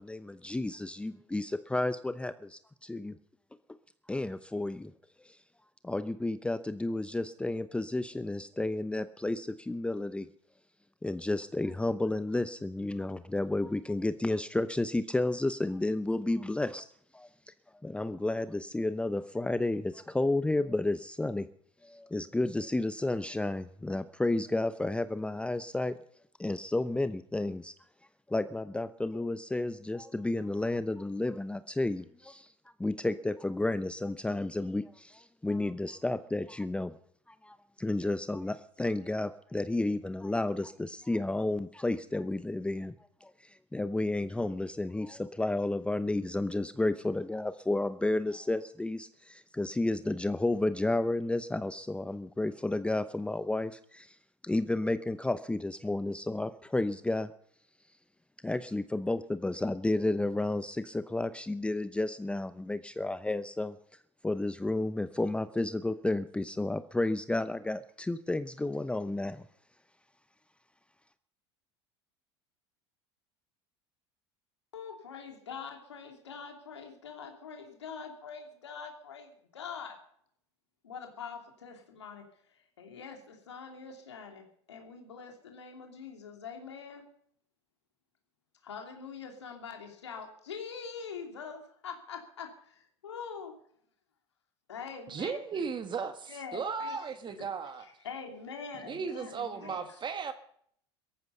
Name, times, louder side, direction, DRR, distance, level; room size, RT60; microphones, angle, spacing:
voice 1, 0.0-3.1 4.1-4.9 5.2-5.4 5.8-10.3 11.0-16.9 17.1-17.5 17.8-21.5 21.8-26.0 26.4-27.7 28.3-32.5 32.8-36.9 37.3-42.9 43.2-54.2 54.4-57.3 58.4-63.8 64.2-69.4, left 2 dB, 10° left, 13 dB, 0.8 m, -32 dB
voice 2, 74.7-80.0 80.8-87.0 88.6-93.5 94.7-95.6 96.3-97.1 97.4-97.5 97.8-100.0, left 6 dB, 85° left, 3 dB, 3.0 m, -44 dB
voice 3, 95.1-96.1 96.5-97.8 98.9-100.3, right 5 dB, 35° right, 9 dB, 1.6 m, -35 dB
17.0 x 14.5 x 5.5 m, 0.64 s
hypercardioid pair, 75°, 14 cm